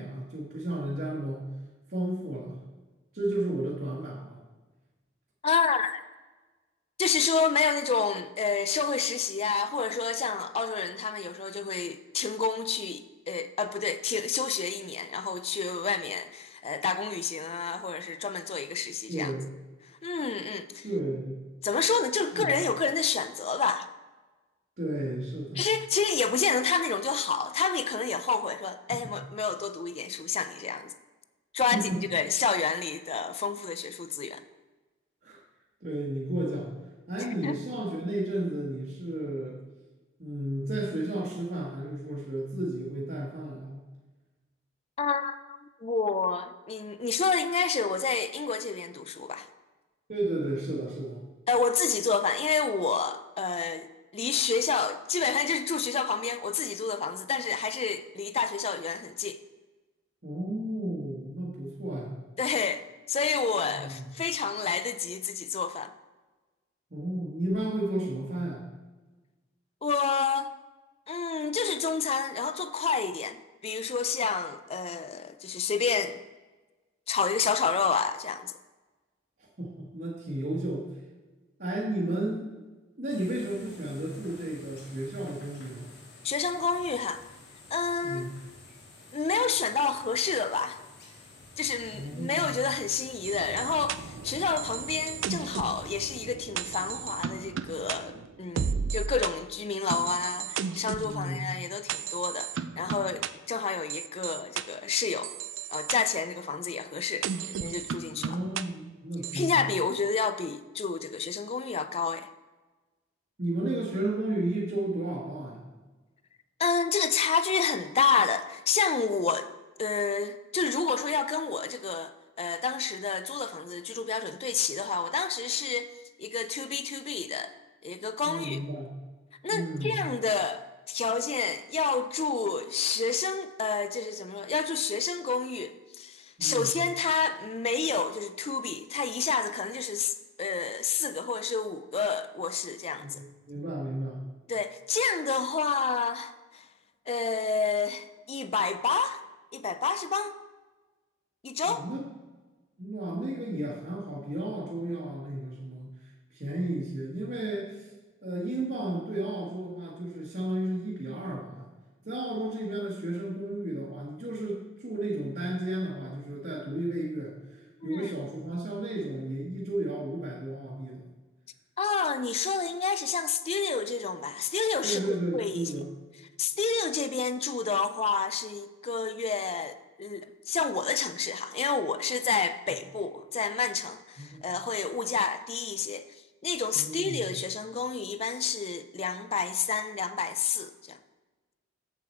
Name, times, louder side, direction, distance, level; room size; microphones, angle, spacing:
voice 1, 0.0-1.5 1.9-2.6 3.1-4.4 19.1-19.5 20.8-21.4 22.3-22.6 24.8-25.7 28.9-29.1 31.7-32.0 35.2-35.4 35.8-36.8 37.1-39.6 40.2-43.8 50.1-51.2 60.2-62.2 63.7-64.0 66.9-68.7 79.4-80.9 81.6-82.5 83.0-85.9 88.0-88.3 91.9-92.6 101.0-101.4 108.1-109.6 113.4-115.7 128.2-128.9 129.5-129.9 136.4-136.7 143.0-144.2 151.6-152.1 152.8-157.9 158.2-161.7 162.0-171.0 174.8-175.9 184.2-184.4 186.7-187.3, right 1 dB, 50° right, 1.4 m, -33 dB
voice 2, 5.4-6.0 7.0-19.3 20.0-20.9 21.6-23.9 25.6-30.9 31.5-34.4 37.2-37.6 45.0-49.5 51.5-53.9 54.1-59.4 62.4-65.9 69.8-70.5 71.1-73.4 73.6-76.3 77.1-78.5 86.2-87.2 87.7-88.3 89.1-90.8 91.6-102.5 102.8-105.3 105.7-108.4 109.3-112.3 116.6-119.5 119.8-125.9 126.2-127.5 127.8-128.6 129.4-143.2 144.5-146.7 147.1-149.3 149.5-150.4 151.4-151.8 167.8-168.1 171.8-175.6 176.4-186.1 186.4-191.0, left 5 dB, 30° left, 0.4 m, -29 dB
sound 1, 83.1-96.3, left 2 dB, 55° left, 1.6 m, -51 dB
sound 2, 93.2-99.3 99.9-101.1 101.9-103.3 103.9-104.6 105.2-106.0 107.2-108.6 109.2-109.4, right 7 dB, 85° right, 0.4 m, -34 dB
7.8 x 7.3 x 4.4 m
head